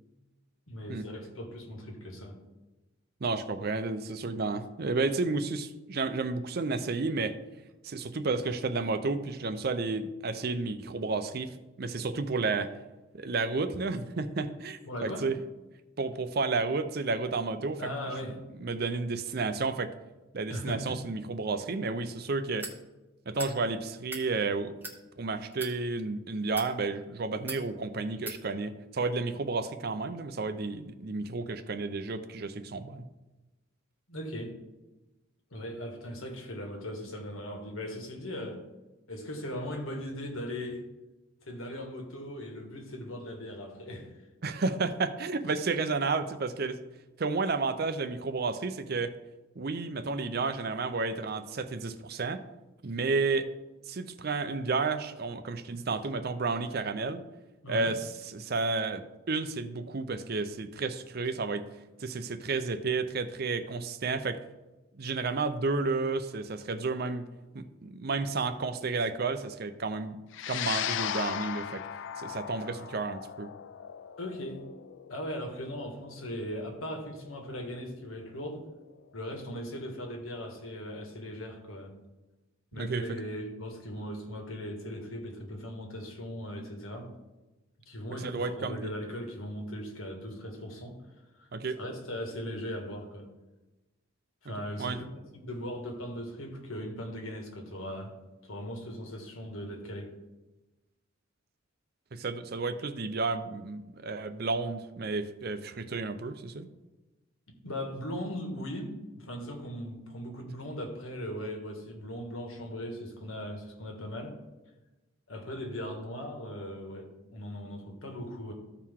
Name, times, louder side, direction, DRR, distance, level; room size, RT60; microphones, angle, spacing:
voice 1, 0.7-2.4 14.9-15.3 17.8-18.4 20.5-20.9 34.1-34.5 35.5-38.7 39.1-40.9 41.4-44.1 57.6-57.9 74.2-74.7 75.1-78.7 79.1-82.0 82.7-87.1 87.9-91.0 91.4-91.5 91.7-93.3 94.4-98.1 98.4-100.1 107.6-114.4 115.3-118.5, equal, 80° left, 2 dB, 1.7 m, -39 dB
voice 2, 3.2-7.4 7.8-12.7 13.1-15.4 16.0-17.8 18.6-19.9 20.3-22.7 23.3-24.8 25.2-33.1 44.4-46.8 47.2-49.1 49.6-52.4 52.8-53.5 53.9-57.2 57.7-61.7 62.0-64.4 65.0-67.3 67.5-70.2 70.5-71.8 72.2-73.5 82.7-83.1 88.2-88.9 91.5-91.8 94.5-94.6 94.8-95.0 102.1-106.7, right 3 dB, 50° right, 10 dB, 0.5 m, -31 dB
sound 1, 22.6-22.8 23.4-23.6 24.0-24.3 24.8-25.0 25.5-25.7 26.4-26.7 27.5-27.6 28.3-28.4, right 2 dB, 10° right, 0.7 m, -40 dB
sound 2, 70.3-78.9, left 9 dB, 60° left, 0.3 m, -38 dB
14.0 x 4.6 x 3.7 m, 1.1 s
head